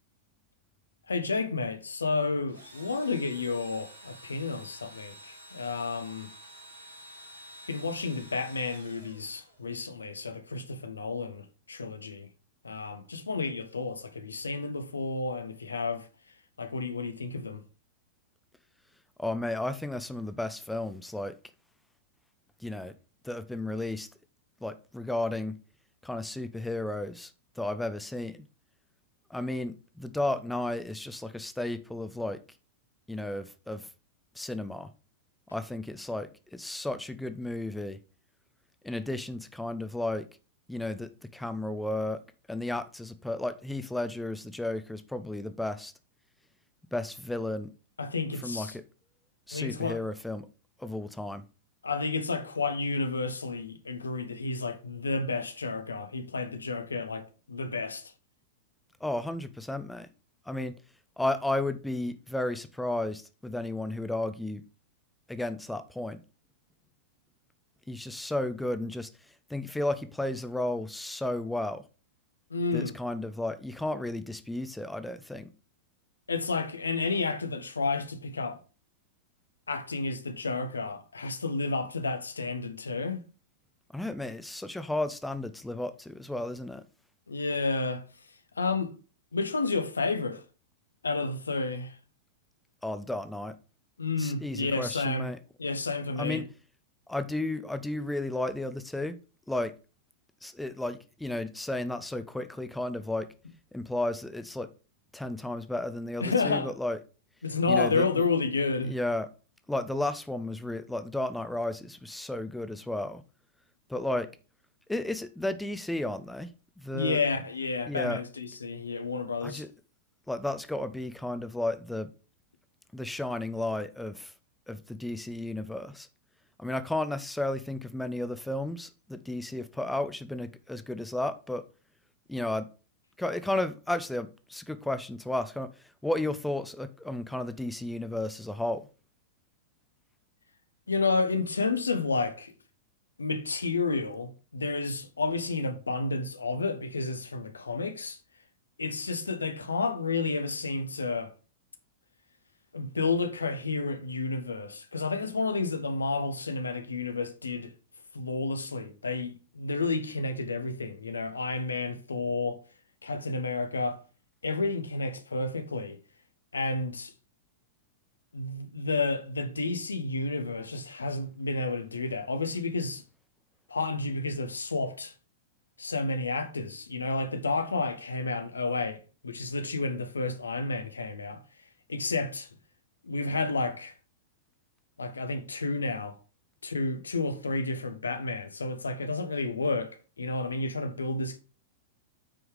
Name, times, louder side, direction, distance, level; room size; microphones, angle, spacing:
voice 1, 1.1-6.3 7.7-12.3 12.6-16.1 16.6-17.6 48.0-48.8 49.5-50.0 51.8-58.1 72.5-72.9 76.3-78.6 79.7-83.2 87.3-88.0 88.6-88.9 89.3-90.4 91.0-92.0 94.0-95.3 95.6-96.4 106.2-106.7 107.4-108.9 116.9-119.6 140.9-142.5 143.2-148.2 148.8-151.3 152.7-157.7 158.1-162.6 163.0-164.0 164.4-166.0 166.5-167.1 168.3-173.0 173.7-175.1 175.8-181.4 181.9-182.5 183.0-183.9 185.0-186.2 186.6-191.4, left 3 dB, 75° left, 1.2 m, -31 dB
Engine / Drill, 2.5-9.8, right 1 dB, 90° right, 3.8 m, -50 dB
voice 2, 19.2-21.3 22.6-22.9 23.2-24.1 24.6-25.6 26.0-27.3 27.6-28.4 29.3-32.4 33.1-33.9 34.4-34.9 35.5-38.0 38.8-40.2 40.7-42.2 42.5-45.9 46.9-47.7 48.4-48.8 49.5-50.5 50.8-51.4 59.0-60.1 60.5-60.8 61.2-64.6 65.3-66.2 67.9-69.1 69.5-71.8 72.7-75.5 83.9-86.8 92.8-93.5 94.2-95.4 96.2-96.5 97.1-99.2 99.5-99.7 100.4-103.3 103.7-104.7 105.1-107.0 107.7-108.0 108.9-109.3 109.7-113.2 113.9-114.3 114.9-117.2 117.9-118.2 119.4-119.7 120.3-122.1 122.9-124.3 124.7-126.1 126.6-131.6 132.3-132.7 133.2-135.7 136.0-138.9, left 1 dB, 5° left, 0.8 m, -33 dB
8.9 x 4.8 x 4.8 m
figure-of-eight pair, 100°, 0 cm